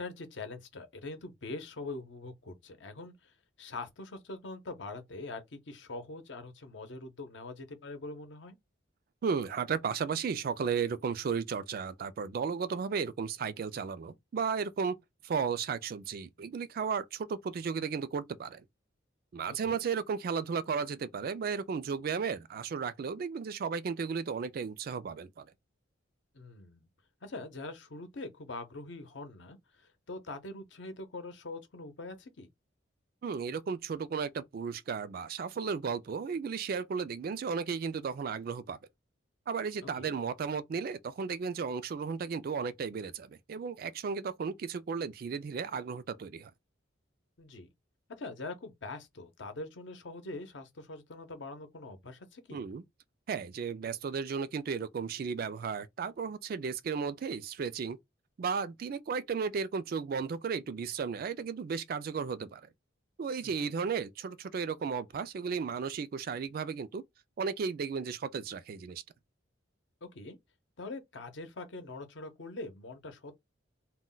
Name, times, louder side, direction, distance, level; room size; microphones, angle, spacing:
voice 1, 0.0-8.6 19.6-19.8 26.3-26.9 27.2-32.5 40.0-40.1 47.4-47.7 48.2-52.6 63.4-63.7 70.0-70.4 70.8-73.3, left 2 dB, 70° left, 0.8 m, -43 dB
voice 2, 9.2-15.0 15.2-18.6 19.3-25.5 33.2-38.8 39.5-46.5 52.5-52.8 53.3-58.0 58.4-62.6 63.2-67.0 67.4-69.0, right 6 dB, 50° right, 0.3 m, -34 dB
2.2 x 2.1 x 3.8 m
head